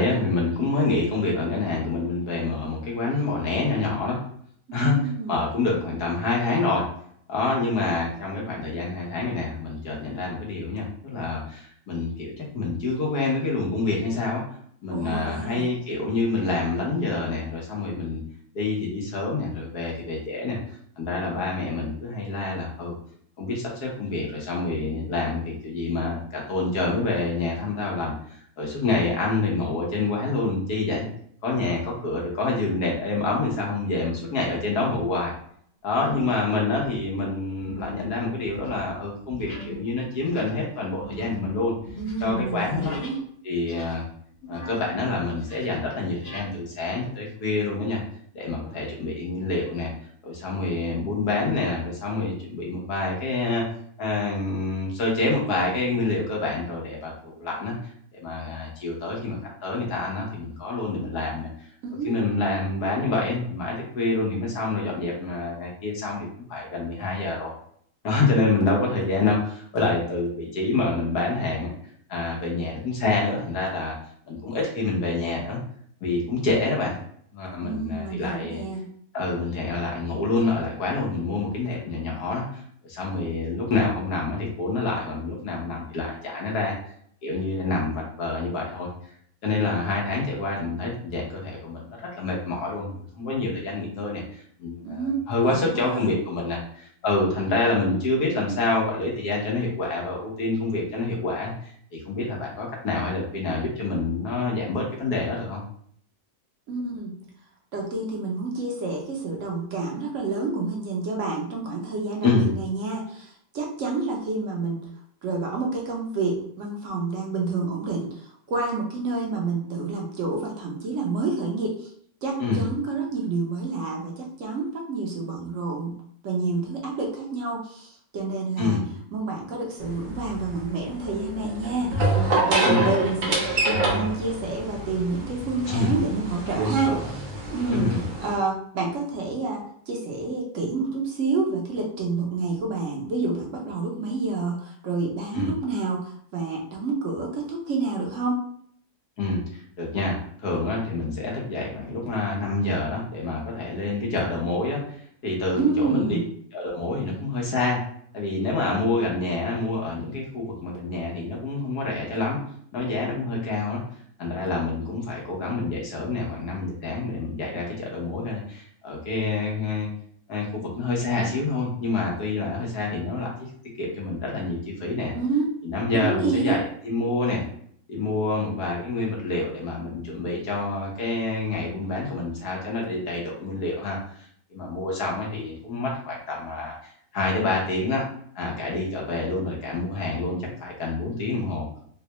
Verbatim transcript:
Á, thì mình cũng mới nghỉ công việc ở ngân hàng thì mình về mở một cái quán bò né nho nhỏ đó. Ừm. Mở cũng được khoảng tầm hai tháng rồi. Đó, nhưng mà trong cái khoảng thời gian hai tháng này nè, mình chợt nhận ra một cái điều á nha, tức là mình, kiểu, chắc mình chưa có quen với cái luồng công việc hay sao á. Mình, Ồ, vậy à, hả? hay, kiểu như, mình làm lấn giờ nè, rồi xong rồi mình đi thì đi sớm nè, rồi về thì về trễ nè. Thành ra là ba mẹ mình cứ hay la là, ừ, "Không biết sắp xếp công việc, rồi xong rồi làm việc kiểu gì mà cả tuần trời mới về nhà thăm tao lần, rồi suốt ngày ăn rồi ngủ ở trên quán luôn, chi vậy? Có nhà có cửa rồi có giường đẹp êm ấm thì sao hông về mà suốt ngày ở trên đó ngủ hoài." Đó, nhưng mà mình á thì mình lại nhận ra một cái điều đó là, ừ, công việc, kiểu như, nó chiếm gần hết toàn bộ thời gian của mình luôn. Cho cái Ừm, ra quán đó đó, vậy. thì, à, à, cơ bản á là mình sẽ dành rất là nhiều thời gian từ sáng cho tới khuya luôn đó nha, để mà có thể chuẩn bị nguyên liệu nè, rồi xong rồi buôn bán nè, rồi xong rồi chuẩn bị một vài cái, a, à, sơ chế một vài cái nguyên liệu cơ bản rồi để vào tủ lạnh á, để mà, à, chiều tới khi mà khách tới người ta ăn á thì mình có luôn để mình làm nè. Rồi khi mình Ừm. làm bán như vậy á, mãi tới khuya luôn thì mới xong, rồi dọn dẹp, à, này kia xong thì cũng phải gần mười hai giờ rồi. Đó, cho nên mình đâu có thời gian đâu. Với lại từ vị trí mà mình bán hàng á, à, về nhà nó cũng xa nữa, thành ra là mình cũng ít khi mình về nhà nữa, vì cũng trễ đó bạn. Mà mình, Ừm, à, thì mình hiểu lại nè. ừ, mình thì ở lại ngủ luôn, ở lại quán luôn. Mình mua một cái nệm nhỏ nhỏ đó, rồi xong rồi lúc nào không nằm á thì cuốn nó lại, còn lúc nào nằm thì lại trải nó ra, kiểu như, nằm vật vờ như vậy thôi. Cho nên là hai tháng trải qua thì mình thấy tình trạng cơ thể của mình nó rất là mệt mỏi luôn, mình không có nhiều thời gian nghỉ ngơi nè, ừm, à, Ừm, hơi quá ra sức là cho cái công việc vậy. của mình nè. Ừ, thành ra là mình chưa biết làm sao quản lý thời gian cho nó hiệu quả và ưu tiên công việc cho nó hiệu quả. Thì không biết là bạn có cách nào hay lời khuyên nào giúp cho mình nó giảm bớt cái vấn đề đó được hông? Ừm. Đầu tiên thì mình muốn chia sẻ cái sự đồng cảm rất là lớn của mình dành cho bạn trong khoảng thời gian đặc biệt Ừm. này nha. Chắc chắn là khi mà mình rời bỏ một cái công việc văn phòng đang bình thường ổn định, qua một cái nơi mà mình tự làm chủ và thậm chí là mới khởi nghiệp, chắc Ừm. chắn có rất nhiều điều mới lạ và chắc chắn rất nhiều sự bận rộn và nhiều thứ áp lực khác nhau. Cho nên là Ừm. mong bạn có được sự vững vàng và mạnh mẽ trong thời gian này nha. Rồi từ từ mình sẽ cùng nhau chia sẻ và tìm những cái phương án để mình hỗ trợ ha. Ừm, Ừm. ờ, bạn có thể, à, chia sẻ kỹ một chút xíu về cái lịch trình một ngày của bạn, ví dụ bạn bắt đầu lúc mấy giờ, rồi bán Ừm. lúc nào và đóng cửa kết thúc khi nào được hông? Ừm, được nha. Thường á thì mình sẽ thức dậy khoảng lúc, a, năm giờ đó để mà có thể lên cái chợ đầu mối á. Thì từ cái chỗ mình đi Ừm. chợ đầu mối thì nó cũng hơi xa, tại vì nếu mà mua gần nhà á, mua ở những cái khu vực mà gần nhà thì nó cũng không có rẻ cho lắm, nó giá nó cũng hơi cao đó. Thành ra là mình cũng phải cố gắng mình dậy sớm nè, khoảng năm giờ sáng để mình chạy ra cái chợ đầu mối đây, ở cái, a, a, khu vực nó hơi xa xíu thôi, nhưng mà tuy là nó hơi xa thì nó lại tiết tiết kiệm cho mình rất là nhiều chi phí nè. Ừm, Thì năm giờ đúng mình sẽ nè. dậy đi mua nè, đi mua một vài cái nguyên vật liệu để mà mình chuẩn bị cho cái ngày buôn bán của mình sao cho nó đầy đầy đủ nguyên liệu ha. Khi mà mua xong á thì cũng mất khoảng tầm, à, hai tới ba tiếng đó, à, cả đi cả về luôn rồi cả mua hàng luôn chắc phải cần bốn tiếng đồng hồ.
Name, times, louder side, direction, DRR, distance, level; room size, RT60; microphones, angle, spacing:
voice 1, 0.0-4.2 4.7-5.0 5.3-6.9 7.3-14.4 14.8-18.2 18.5-22.9 23.4-31.1 31.4-35.3 35.8-41.7 42.2-42.9 43.4-44.0 44.5-48.0 48.3-49.9 50.2-53.6 54.0-57.7 58.2-61.5 62.0-67.5 68.0-71.7 72.1-73.9 74.3-75.6 76.0-76.9 77.3-78.6 79.1-86.7 87.2-88.9 89.4-105.6 112.2-112.5 122.4-122.6 128.6-128.9 132.6-132.9 135.7-136.1 137.7-138.0 145.3-145.5 149.2-156.2 156.5-157.8 158.1-162.4 162.7-163.8 164.2-169.9 170.3-173.5 173.8-175.1 175.6-177.4 177.9-184.2 184.5-188.0 188.3-191.7, left 3 dB, 85° left, -2 dB, 1.5 m, -27 dB
voice 2, 4.7-5.4 14.9-15.7 42.0-43.2 61.8-62.2 77.6-78.9 94.8-96.1 106.7-107.2 107.7-114.8 115.2-121.9 122.2-125.9 126.2-127.9 128.1-128.8 129.1-137.9 138.2-148.4 155.6-156.3 175.1-175.5 175.9-176.5, right 3 dB, 60° right, -1 dB, 1.0 m, -28 dB
sound 1, 34.3-34.6 35.1-35.3 36.0-36.4 36.7-43.3 43.6-45.0 45.3-46.5, left 2 dB, 40° left, 0.6 m, -40 dB
sound 2, 129.8-138.3, right 2 dB, 75° right, 1.5 m, -27 dB
3.9 x 2.2 x 2.9 m, 0.63 s
omnidirectional pair, 1.6 m